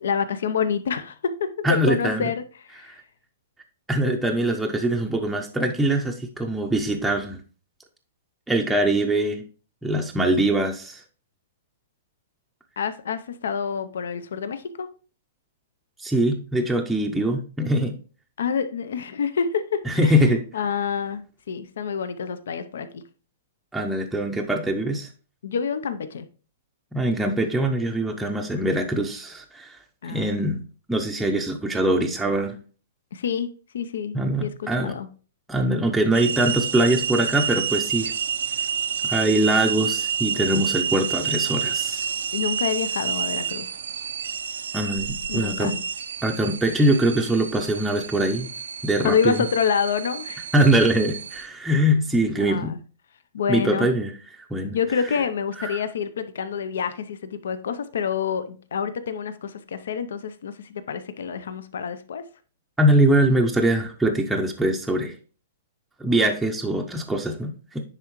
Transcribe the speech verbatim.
la vacación bonita de Ándale, también. conocer. Ándale, también las vacaciones un poco más tranquilas, así como visitar el Caribe, las Maldivas. ¿Has, has estado por el sur de México? Sí, de hecho aquí vivo. Ah, de- de- Ah, sí, están muy bonitas las playas por aquí. Ándale, ¿tú en qué parte vives? Yo vivo en Campeche. Ah, en Campeche, bueno, yo vivo acá más en Veracruz. Ah, En, no sé si hayas escuchado Orizaba. sí, sí, sí, sí he Anda- ah, escuchado. ándale, aunque no hay tantas playas por acá, pero pues sí, hay lagos y tenemos el puerto a tres horas. Nunca he viajado a Veracruz. Ándale, bueno, a, Nunca. Cam- a Campeche yo creo que solo pasé una vez por ahí, de Cuando ibas a rápido. otro lado, ¿no? Ándale. Sí, que mi, Ah, mi papá y bueno, mi... Bueno, yo creo que me gustaría seguir platicando de viajes y este tipo de cosas, pero ahorita tengo unas cosas que hacer, entonces no sé si te parece que lo dejamos para después. ándale, igual me gustaría platicar después sobre viajes u otras cosas, ¿no?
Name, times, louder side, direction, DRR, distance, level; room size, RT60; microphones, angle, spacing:
voice 1, 0.0-2.4 2.7-2.9 12.8-14.9 18.4-20.1 20.5-21.2 21.5-23.0 25.4-26.3 30.0-30.4 33.1-35.1 42.3-43.7 45.3-45.8 49.0-50.5 52.5-52.8 53.3-53.9 54.7-62.2, left 6 dB, 80° left, 12 dB, 0.6 m, -27 dB
voice 2, 1.6-2.3 2.8-2.9 3.9-7.4 8.5-9.4 9.8-11.0 16.0-18.0 19.8-20.4 23.7-25.1 26.9-29.8 30.0-30.6 30.9-32.6 34.1-34.9 35.5-38.1 39.0-42.1 44.7-45.8 46.2-48.5 48.8-49.4 50.5-52.8 53.5-54.2 54.5-54.8 55.6-55.8 62.8-65.1 66.0-67.8, right 1 dB, 5° right, 0 dB, 0.5 m, -23 dB
sound 1, 36.1-51.5, right 8 dB, 90° right, 0.5 m, -29 dB
9.8 x 3.7 x 3.1 m, 0.38 s
hypercardioid pair, 160°, 0 cm